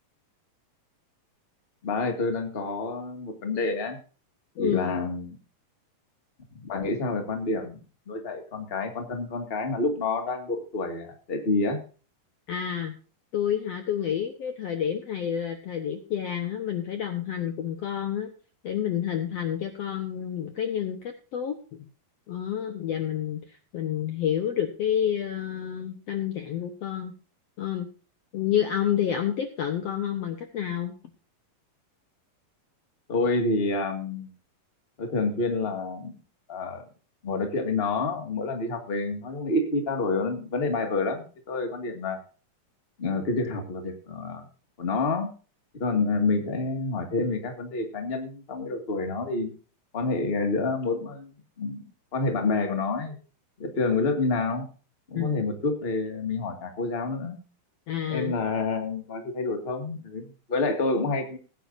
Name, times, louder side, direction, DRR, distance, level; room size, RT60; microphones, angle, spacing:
voice 1, 1.8-4.0 4.6-5.4 6.6-7.8 8.1-11.8 33.1-34.3 35.0-36.1 36.5-36.8 37.2-42.2 43.0-44.4 44.8-45.3 45.7-49.5 49.9-51.3 51.6-53.1 53.6-54.7 55.1-57.4 58.1-61.4, left 3 dB, 25° left, 5 dB, 1.5 m, -28 dB
voice 2, 4.6-5.0 12.5-12.9 13.3-18.3 18.6-21.9 22.3-23.4 23.7-27.1 27.6-27.9 28.3-30.9 55.1-55.3 57.9-58.3, left 9 dB, 60° left, 5 dB, 1.8 m, -29 dB
20.5 x 9.3 x 2.6 m, 0.37 s
omnidirectional pair, 3.9 m